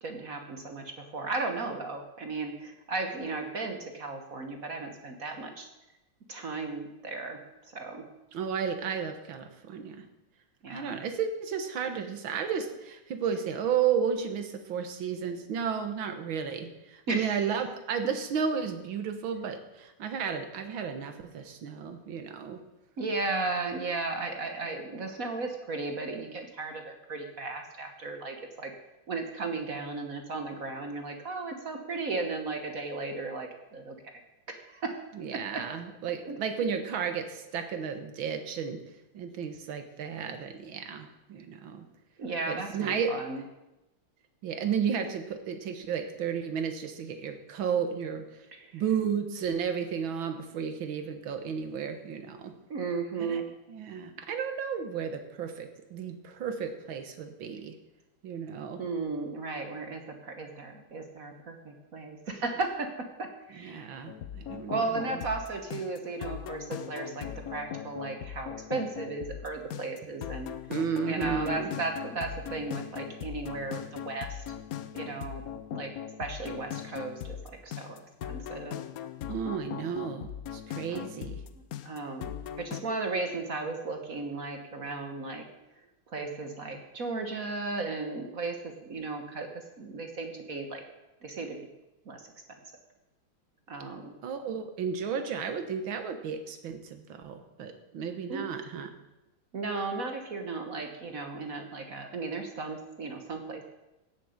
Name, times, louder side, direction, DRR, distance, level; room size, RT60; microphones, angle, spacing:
voice 1, 0.0-5.7 6.3-7.4 7.7-8.0 10.6-11.0 17.1-17.5 23.0-28.7 29.1-34.1 34.5-34.9 35.3-35.6 36.2-36.4 42.2-43.4 48.5-48.8 52.7-53.4 58.8-62.9 63.2-63.9 64.7-70.5 71.1-74.4 74.9-75.4 75.7-75.9 76.2-77.4 77.6-77.9 78.3-78.8 80.9-81.0 81.8-85.4 86.1-89.5 89.8-90.8 91.2-91.6 92.1-92.3 93.7-94.1 98.3-98.5 99.5-103.6, right 3 dB, 45° right, 5 dB, 1.4 m, -35 dB
voice 2, 8.3-10.0 10.7-22.6 35.1-38.8 39.1-41.9 42.5-43.1 44.4-48.3 48.7-52.5 53.2-53.4 53.7-57.8 58.2-58.8 63.5-65.2 70.7-71.7 79.3-81.4 94.2-98.9, right 7 dB, 70° right, 7 dB, 2.0 m, -33 dB
sound 1, 64.1-82.8, left 10 dB, 80° left, 0.8 m, -39 dB
16.0 x 7.3 x 6.5 m, 0.97 s
omnidirectional pair, 2.3 m